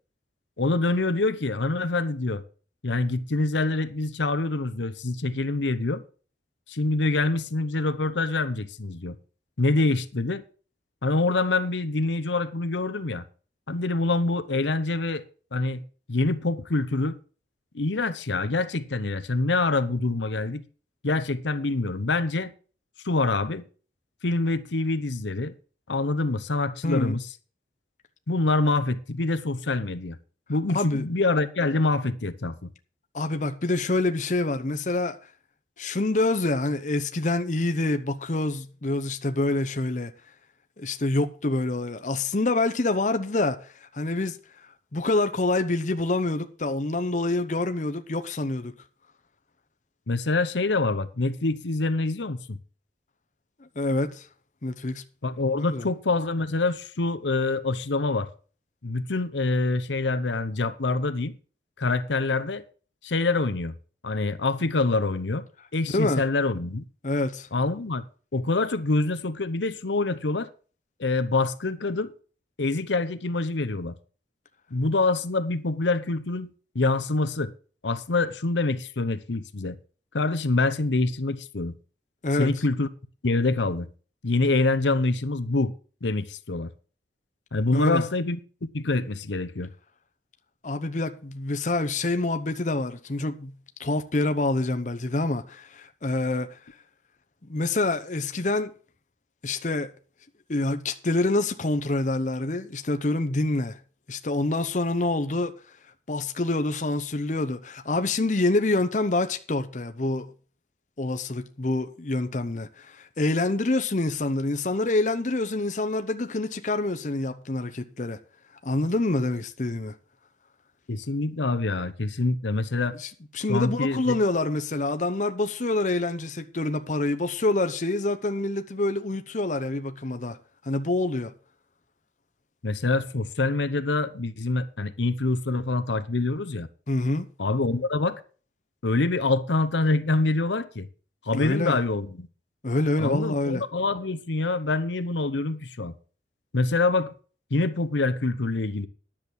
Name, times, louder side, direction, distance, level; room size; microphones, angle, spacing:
voice 1, 0.6-2.4 2.8-6.0 6.7-9.2 9.6-10.4 11.0-13.2 13.7-15.3 15.5-15.8 16.1-17.2 17.7-20.6 21.0-22.5 23.0-23.6 24.2-25.5 25.9-27.3 28.3-30.2 30.5-32.7 50.1-52.6 55.2-58.3 58.8-61.3 61.8-62.6 63.0-63.7 64.0-65.5 65.7-66.8 67.5-68.0 68.3-70.5 71.0-72.1 72.6-73.9 74.7-76.5 76.7-77.5 77.8-79.8 80.1-81.7 82.4-82.9 83.2-83.9 84.2-85.7 86.0-86.7 87.5-89.7 120.9-123.0 123.5-124.2 132.6-136.7 137.4-138.2 138.8-140.9 141.3-142.3 143.0-145.9 146.5-147.1 147.5-148.9, left 3 dB, 90° left, 0.9 m, -25 dB
voice 2, 26.8-27.2 30.7-31.0 33.1-35.2 35.8-40.1 40.8-44.4 44.9-48.7 53.8-54.3 54.6-55.0 55.6-55.9 65.9-66.3 67.0-67.5 82.2-82.5 87.7-88.0 90.6-93.5 93.8-96.6 97.5-98.7 99.4-99.9 100.5-103.8 104.1-105.5 106.1-110.3 111.0-118.2 118.6-119.9 123.0-130.4 130.6-131.3 136.9-137.3 141.3-141.8 142.6-143.6, left 2 dB, 45° left, 0.8 m, -26 dB
10.5 x 7.3 x 6.2 m
head